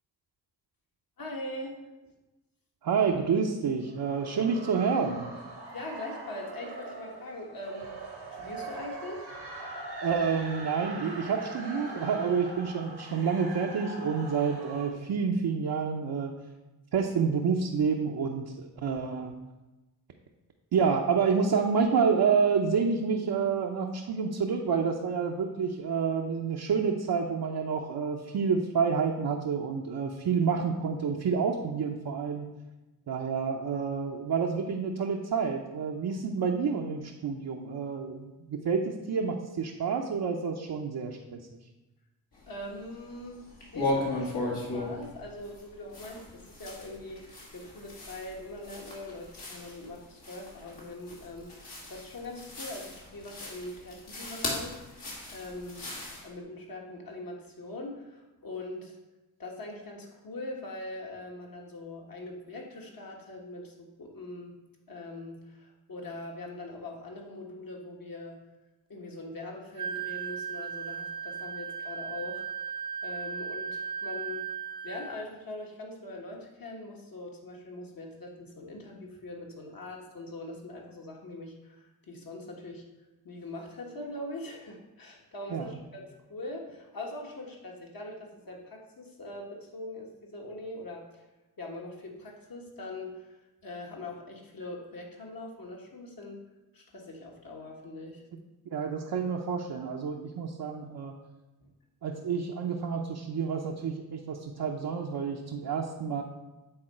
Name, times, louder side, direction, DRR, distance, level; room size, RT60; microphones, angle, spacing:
voice 1, 1.2-1.8 5.7-7.9 8.3-9.3 42.5-43.4 43.7-55.9 56.2-59.0 59.4-64.6 64.9-68.4 68.9-72.4 73.0-74.5 74.8-82.8 83.2-86.0 86.3-91.2 91.6-93.4 93.6-96.4 96.7-98.2, left 2 dB, 55° left, 0 dB, 1.6 m, -42 dB
voice 2, 2.8-5.3 10.0-16.3 16.9-19.3 20.7-32.5 33.1-41.4 85.5-85.8 98.7-101.1 102.0-106.2, right 6 dB, 65° right, 0 dB, 0.8 m, -29 dB
sound 1, 3.8-14.9, right 2 dB, 90° right, 1.6 m, -42 dB
sound 2, 42.3-43.2 43.4-56.3, left 2 dB, 75° left, 2.3 m, -37 dB
Wind instrument woodwind instrument, 69.8-75.2, right 6 dB, 15° right, 0.5 m, -36 dB
8.9 x 3.7 x 4.3 m, 1.1 s
cardioid pair, 50°, 40 cm